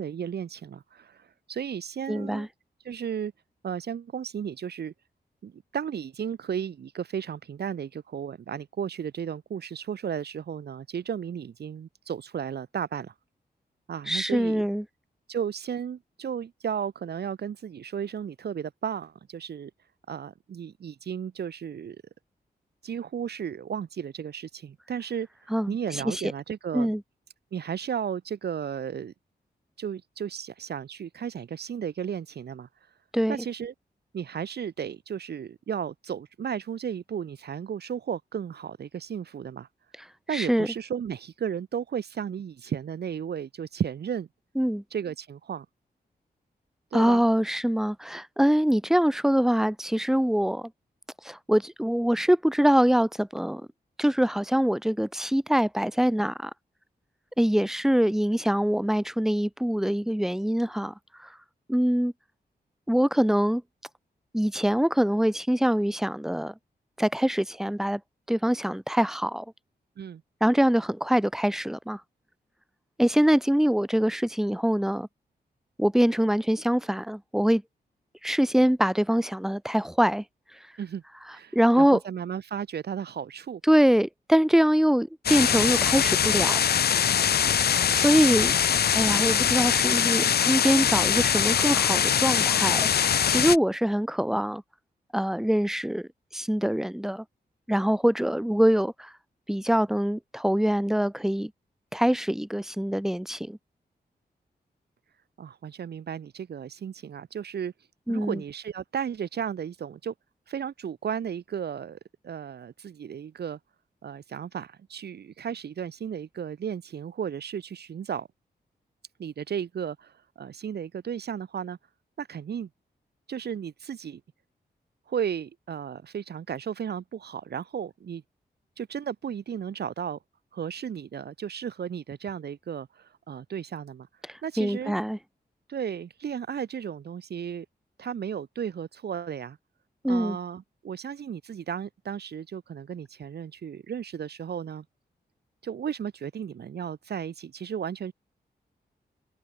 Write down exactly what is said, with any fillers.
的一个恋情了。所以先明白。就是，呃，先恭喜你，就是你当你已经可以以一个非常平淡的一个口吻，把你过去的这段故事说出来的时候呢，其实证明你已经走出来了大半了。啊，那所以是。就先就要可能要跟自己说一声你特别地棒，就是，呃，你已经就是几乎是忘记了这个事情。但是哦，你也谢谢，了解了这个嗯。你还是要这个就就想想去开展一个新的一个恋情的嘛。那对。其实你还是得就是要走迈出这一步，你才能够收获更好的一个幸福的嘛。那也不是。是说每一个人都会像你以前的那一位就前任嗯。这个情况。对吧？哦，是吗？诶，你这样说的话，其实我我就我我是不知道要怎么就是好像我这个期待摆在哪，呃，也是影响我迈出那一步的一个原因哈。嗯，我可能以前我可能会倾向于想的在开始前把对方想得太好，嗯。然后这样就很快就开始了嘛。诶，现在经历我这个事情以后呢，我变成完全相反，我会事先把对方想得太坏。然后然后再慢慢发掘它的好处。对，但是这样又变成又开始不了。所以，哎呀，我不知道是不是中间找一个什么更好的状态。其实我是很渴望，呃，认识新的人的，然后或者如果有比较能投缘的，可以开始一个新的恋情。啊，完全明白你这个心情啊。就是如果嗯。你是要带着这样的一种就非常主观的一个，呃，自己的一个，呃，想法去开始一段新的一个恋情，或者是去寻找你的这个，呃，新的一个对象的话呢，那肯定就是你自己会，呃，非常感受非常不好。然后你就真的不一定能找到合适你的就适合你的这样的一个，呃，对象的嘛。那其实明白。对，恋爱这种东西，它没有对和错的呀。嗯。呃，我相信你自己当当时就可能跟你前任去认识的时候呢，就为什么决定你们要在一起，其实完全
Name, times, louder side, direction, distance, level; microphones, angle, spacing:
voice 1, 0.0-2.5 2.8-3.3 3.6-4.9 5.4-13.1 13.9-14.6 15.3-19.7 20.1-22.0 22.8-26.9 27.5-29.1 29.8-32.7 33.3-33.7 34.1-39.7 40.3-44.3 44.9-45.7 46.9-47.2 70.0-70.2 80.8-81.0 81.3-83.6 105.4-107.7 108.1-110.1 110.5-112.0 112.2-113.6 114.0-118.3 119.2-121.8 122.2-122.7 123.3-124.2 125.1-128.2 128.8-130.2 130.5-134.1 134.4-134.9 135.7-137.7 138.0-139.6 140.1-144.8 145.6-148.1, right 8 dB, 75° right, 0.9 m, -34 dB
voice 2, 2.1-2.5 14.1-14.8 25.5-25.8 26.1-26.2 26.7-27.0 33.1-33.4 40.3-40.7 44.6-44.8 46.9-50.6 51.2-53.6 54.0-56.5 57.4-60.9 61.7-62.1 62.9-63.6 64.3-66.5 67.0-68.0 68.3-69.4 70.4-72.0 73.0-75.1 75.8-77.6 78.2-80.2 81.5-82.0 83.7-86.6 87.9-88.5 88.9-94.6 95.1-97.2 97.7-99.1 99.5-101.5 101.9-103.6 108.1-108.4 134.6-135.2 140.0-140.4, equal, ahead, 0.6 m, -24 dB
sound 1, 85.3-93.6, left 8 dB, 65° left, 0.7 m, -23 dB
wide cardioid pair, 115°, 17 cm